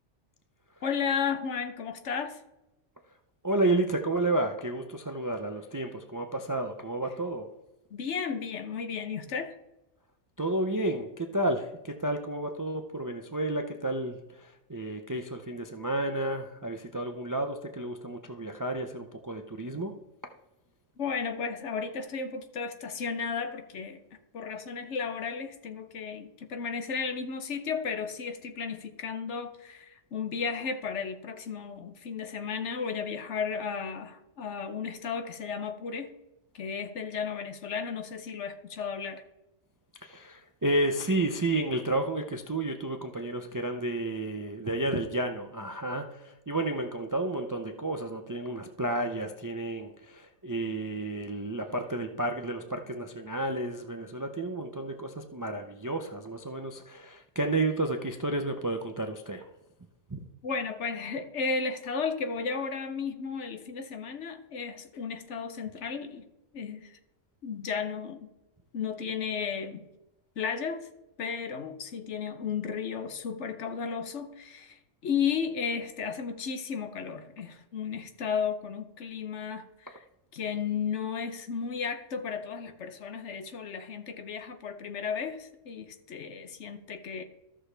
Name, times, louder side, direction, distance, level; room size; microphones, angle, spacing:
voice 1, 0.8-2.4 7.9-9.5 21.0-24.0 24.3-36.1 36.5-39.2 60.4-66.2 66.5-67.0 67.4-68.3 68.7-69.8 70.4-70.8 71.2-80.0 80.3-87.2, left 6 dB, 70° left, 1.1 m, -34 dB
voice 2, 3.4-7.5 10.4-20.0 40.0-59.5 60.1-60.2, right 2 dB, 30° right, 0.4 m, -31 dB
14.0 x 6.2 x 3.3 m
omnidirectional pair, 1.3 m